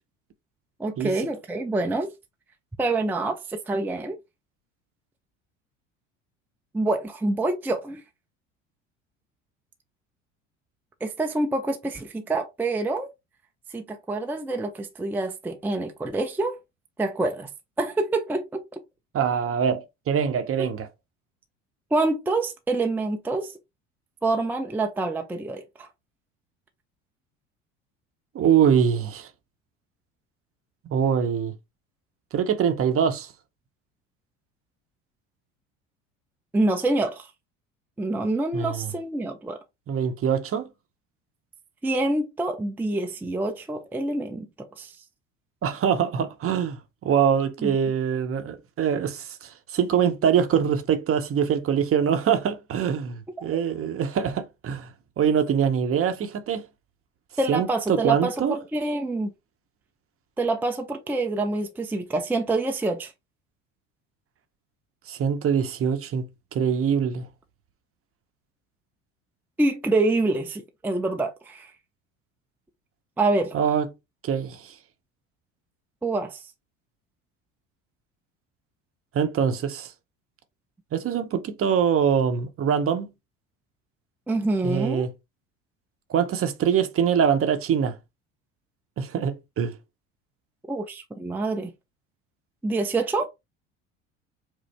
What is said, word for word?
Ok, Listo. ok, bueno. Fair enough, está bien. Bueno, voy yo. Esta es un poco específica, pero si te acuerdas de lo que estudiaste en el colegio, te acuerdas. A ver, que venga, que venga. ¿Cuántos elementos forman la tabla periódica? Uy, uy. Creo que treinta y dos. No, señor. No, no, no, Eh, señor. veintiocho. Ciento dieciocho elementos. Wow, que eh, s- sin comentarios con respecto a si yo fui al colegio o no. Eh, Hoy no tenía ni idea, fíjate. Te la paso, ¿Ciento te la paso cuánto? porque mm, te la paso porque era muy específica. Ciento dieciocho. Ciento dieciocho, increíble. Increíble, sí, es verdad. A ver, Ok. tú vas. Entonces, esto es un poquito random. Ujú. Eh, ¿cuántas estrellas tiene la bandera china? Uy, mi madre. ¿Dieciocho?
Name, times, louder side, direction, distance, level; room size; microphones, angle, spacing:
voice 1, 0.8-2.1 2.8-4.2 6.7-8.0 11.0-13.1 13.7-16.6 17.0-17.5 17.8-18.6 20.6-20.7 21.9-23.5 24.2-25.9 36.5-37.3 38.0-39.6 41.8-44.9 47.6-47.8 57.4-59.3 60.4-63.1 69.6-71.7 73.2-73.5 76.0-76.4 84.3-85.1 90.7-91.7 92.6-93.3, right 2 dB, 5° right, 0.5 m, -26 dB
voice 2, 19.1-20.9 28.3-29.3 30.8-31.5 32.3-33.3 38.5-38.9 39.9-40.7 45.6-54.9 55.2-56.6 57.5-58.6 65.1-66.3 66.5-67.3 73.5-73.9 74.2-74.8 79.1-79.9 80.9-83.1 84.6-85.1 86.1-88.0 89.0-89.8, right 8 dB, 35° right, 0.8 m, -24 dB
4.9 x 2.0 x 3.3 m
hypercardioid pair, 70°, 38 cm